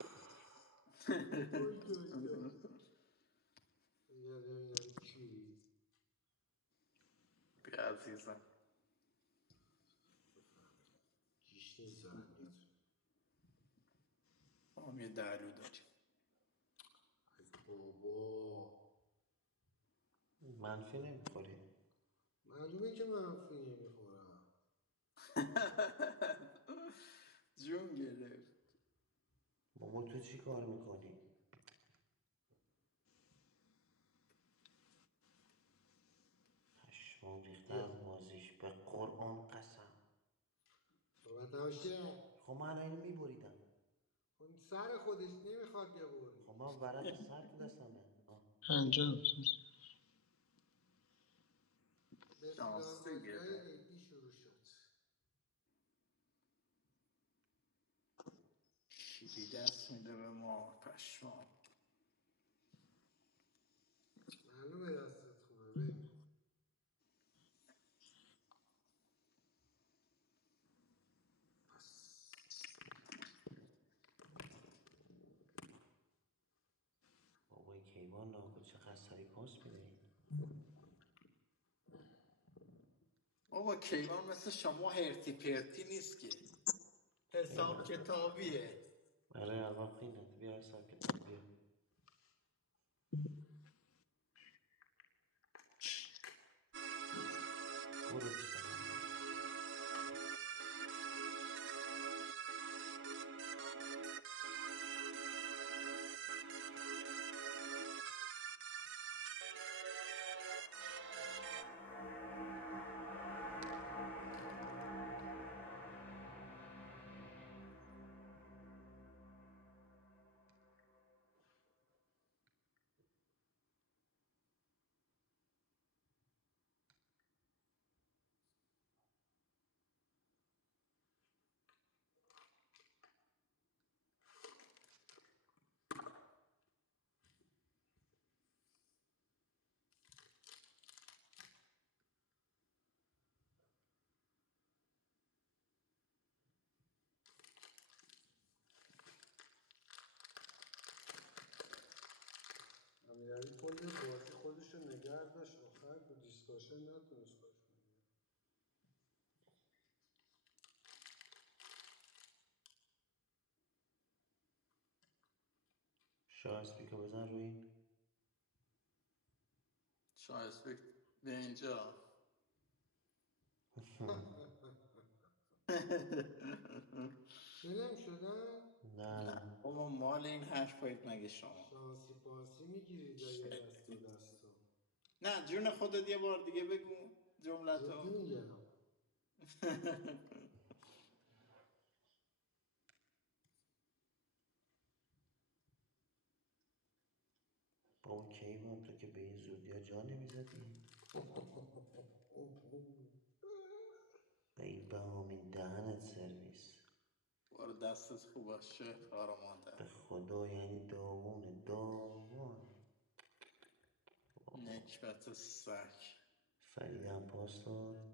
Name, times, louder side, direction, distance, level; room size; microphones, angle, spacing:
voice 1, 0.0-0.9 20.4-21.6 29.7-31.2 36.8-39.9 42.5-43.5 46.5-48.4 77.5-80.0 87.5-87.8 89.3-91.4 97.5-97.6 98.0-99.2 166.3-167.6 173.7-174.3 178.8-179.4 190.6-191.7 198.0-200.7 204.6-206.8 209.8-212.7 214.5-214.7 216.6-218.0, right 2 dB, 85° right, 4.2 m, -49 dB
voice 2, 0.9-1.7 2.1-2.5 7.6-8.4 12.1-12.5 14.8-15.8 25.2-28.4 47.0-47.1 47.6-47.7 52.6-53.6 58.9-61.5 72.5-72.7 73.2-73.3 83.5-86.4 87.3-88.8 170.2-170.8 171.2-172.0 175.7-177.7 179.2-179.3 179.6-181.7 183.2-183.6 183.9-184.1 185.2-187.1 187.4-188.1 189.4-190.5 190.8-191.1 207.5-209.8 214.5-216.2, left 3 dB, 50° left, 2.2 m, -44 dB
voice 3, 1.5-2.5 4.1-5.5 10.5-10.7 11.4-12.7 16.8-16.9 17.3-18.7 22.4-24.4 37.7-37.9 40.7-40.8 41.2-42.2 44.4-46.5 52.4-54.9 64.4-66.0 71.7-72.5 74.2-75.7 79.7-79.8 80.2-81.3 81.9-82.9 87.5-88.1 88.4-88.6 92.1-92.3 95.5-95.6 96.1-96.4 98.8-98.9 99.4-99.5 99.9-100.1 105.4-105.9 106.7-106.8 114.3-114.6 115.2-115.3 121.4-121.5 132.2-132.5 132.7-132.8 134.2-134.7 135.1-135.3 135.9-136.1 137.2-137.3 140.0-141.5 147.2-148.2 148.7-149.5 149.8-157.5 160.8-162.3 174.1-175.0 177.5-178.7 181.5-184.6 187.7-188.6 200.5-200.6 200.9-203.1 203.4-204.2, left 2 dB, 70° left, 2.8 m, -51 dB
voice 4, 48.6-49.9 59.3-59.9 65.7-65.9 80.3-80.5 91.0-91.1 93.1-93.3 95.8-96.1 97.1-97.4, left 6 dB, 90° left, 1.3 m, -39 dB
sound 1, 96.7-111.6, right 6 dB, 60° right, 1.3 m, -45 dB
sound 2, 110.2-120.7 121.0-121.1, equal, 10° left, 7.5 m, -50 dB
27.0 x 21.0 x 9.2 m
head